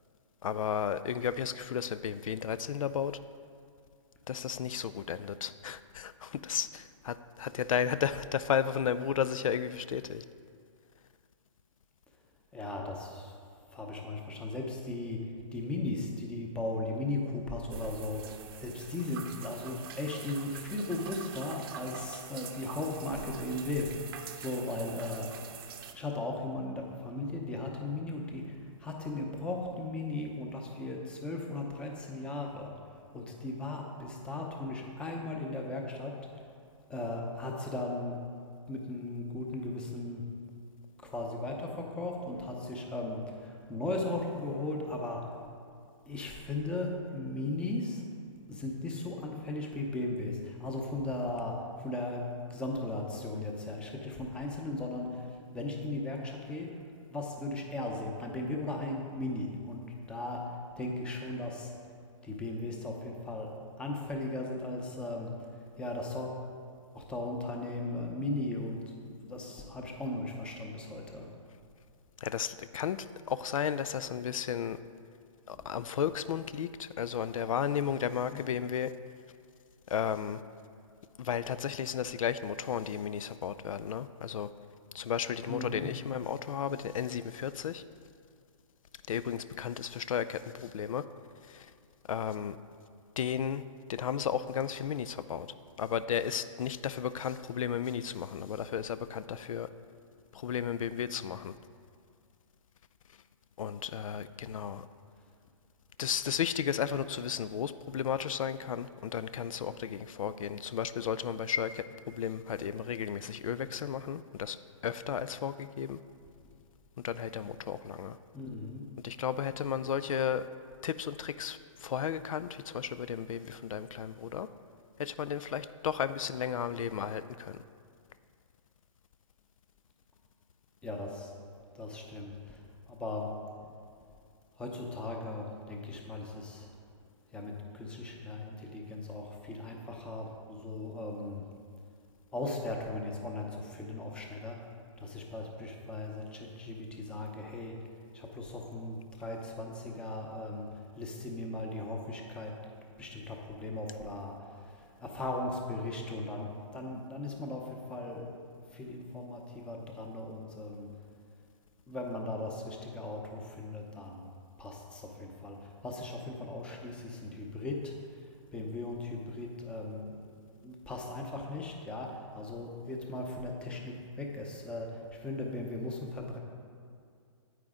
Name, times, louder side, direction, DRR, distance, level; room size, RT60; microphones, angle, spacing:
voice 1, 0.4-3.2 4.3-10.2 72.2-74.8 75.5-78.9 79.9-80.4 81.2-84.5 84.9-87.8 89.1-91.1 91.4-91.7 92.1-92.6 93.2-93.6 93.9-95.5 95.8-99.7 100.3-101.6 103.6-104.9 106.0-114.6 114.8-116.0 117.0-118.2 119.0-120.5 120.8-124.5 125.0-127.6, left 8 dB, 75° left, 14 dB, 0.4 m, -33 dB
voice 2, 12.5-13.3 13.7-15.2 15.5-25.3 25.9-36.5 36.9-38.2 38.7-40.2 41.0-45.3 46.1-48.1 48.5-59.8 60.1-61.7 62.2-63.5 63.8-66.4 66.9-71.3 75.5-75.7 78.3-78.4 85.5-85.9 118.3-118.8 130.8-131.3 131.7-132.6 132.9-133.3 134.6-136.7 137.3-141.4 142.3-144.6 145.0-147.8 148.1-152.5 153.0-158.4 158.7-160.9 161.9-164.3 164.6-168.3 168.5-176.4, left 2 dB, 5° left, 1 dB, 0.6 m, -37 dB
sound 1, 17.7-25.9, right 8 dB, 45° right, 0.8 m, -45 dB
9.2 x 8.9 x 3.7 m, 2.3 s
hypercardioid pair, 160°, 17 cm